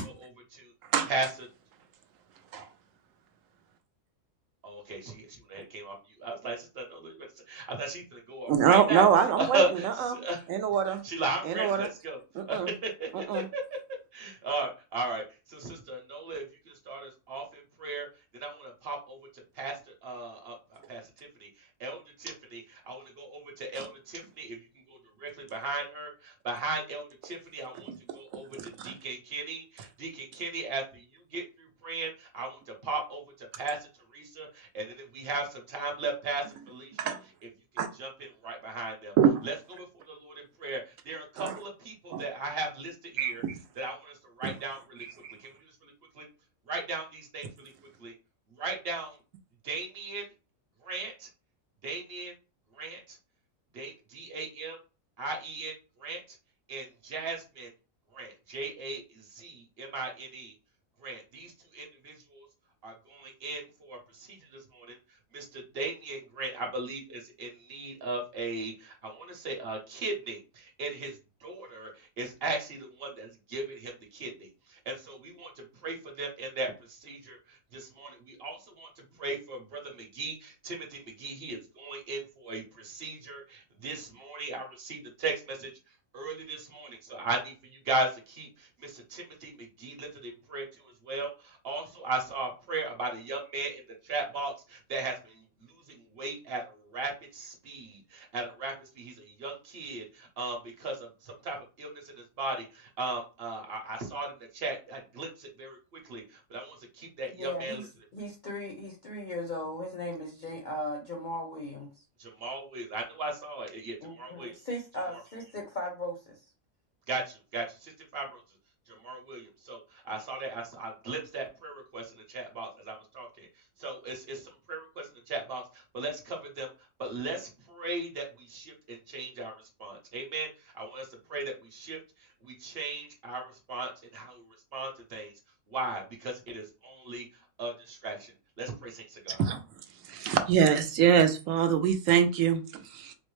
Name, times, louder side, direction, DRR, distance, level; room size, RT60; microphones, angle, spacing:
voice 1, 1.1-1.5 4.6-9.1 9.4-10.4 11.0-12.2 12.5-13.6 14.1-18.1 18.4-19.2 19.5-21.0 21.4-24.6 24.9-31.0 31.3-37.1 38.0-39.1 39.4-43.4 43.8-45.0 45.4-46.2 46.7-47.7 48.0-48.1 48.6-49.2 49.6-50.2 50.8-51.3 51.8-52.3 52.7-53.2 53.7-54.8 55.2-56.2 56.7-57.7 58.1-60.5 61.0-62.5 62.8-65.0 65.3-71.2 71.4-85.7 86.1-89.5 89.8-107.8 112.2-114.5 115.1-115.2 117.1-118.4 118.9-123.5 123.8-126.7 127.0-129.5 129.8-132.0 132.4-135.3 135.7-137.3 137.6-139.4, right 3 dB, 45° right, 2 dB, 1.1 m, -37 dB
voice 2, 8.5-10.2 10.5-11.0 11.4-11.9 12.4-12.7 13.1-13.4 27.9-28.9 37.0-37.2 37.8-37.9 39.2-39.4 41.4-41.6 42.1-42.2 43.2-43.6 44.4-44.5 139.4-139.6 140.1-143.1, right 8 dB, 70° right, 8 dB, 1.0 m, -25 dB
voice 3, 107.3-111.9 114.0-116.3, left 1 dB, 50° left, 1 dB, 0.6 m, -37 dB
4.1 x 2.1 x 3.1 m, 0.31 s
omnidirectional pair, 1.5 m